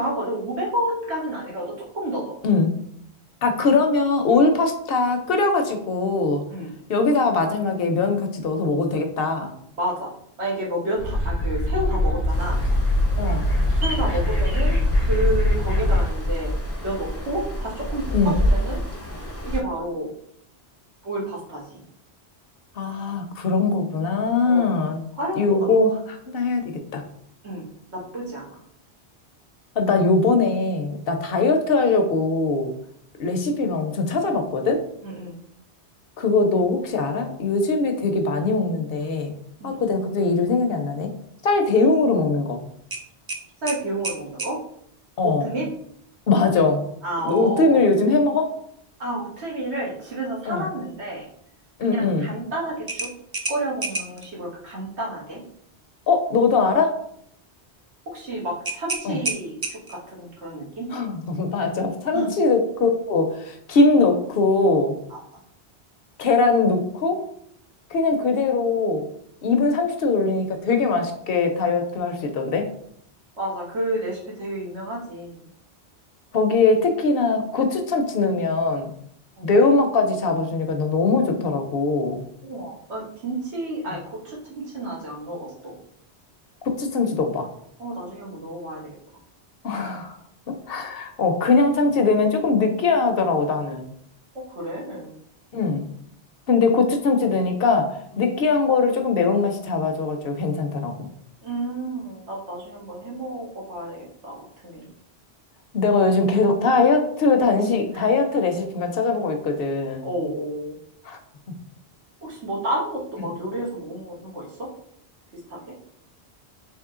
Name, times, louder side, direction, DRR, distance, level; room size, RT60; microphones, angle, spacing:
voice 1, 0.0-2.3 6.5-6.7 9.8-10.1 10.4-12.6 13.8-16.5 16.8-18.8 19.4-20.1 21.0-21.8 24.5-24.7 25.1-25.7 27.4-27.6 27.9-28.6 35.0-35.4 39.6-39.8 43.6-44.6 45.2-45.7 47.0-47.8 49.0-51.3 51.8-53.1 53.5-55.4 58.1-60.9 62.1-62.3 65.1-65.4 73.4-75.5 79.4-79.5 82.4-85.8 87.8-88.9 94.3-95.2 101.4-104.9 107.9-108.1 110.0-110.8 112.2-114.7 115.3-115.7, right 1 dB, 85° right, -4 dB, 1.6 m, -30 dB
voice 2, 2.4-2.8 3.4-6.4 6.9-9.5 13.2-13.5 18.1-18.3 22.8-25.0 25.3-27.0 29.8-32.7 33.2-34.9 36.2-39.3 39.6-41.1 41.4-42.6 45.2-45.5 46.3-46.8 47.2-48.5 50.5-50.7 51.8-52.3 56.1-57.0 59.0-59.2 60.9-64.9 66.2-67.2 67.9-69.1 69.4-72.7 76.3-78.9 79.4-82.2 86.8-87.5 89.6-90.2 90.5-93.9 95.5-95.9 96.5-97.9 98.2-101.1 105.7-110.1 111.0-111.2, left 3 dB, 65° left, 5 dB, 0.8 m, -21 dB
sound 1, 11.0-16.0, left 1 dB, 60° right, 2.0 m, -22 dB
sound 2, 12.3-19.6, equal, 15° left, 0.5 m, -28 dB
sound 3, 42.9-44.6 47.2-47.4 47.9-48.0 52.9-54.3 58.6-60.1, right 2 dB, 40° right, 0.3 m, -30 dB
3.6 x 3.1 x 3.6 m, 0.68 s
omnidirectional pair, 1.1 m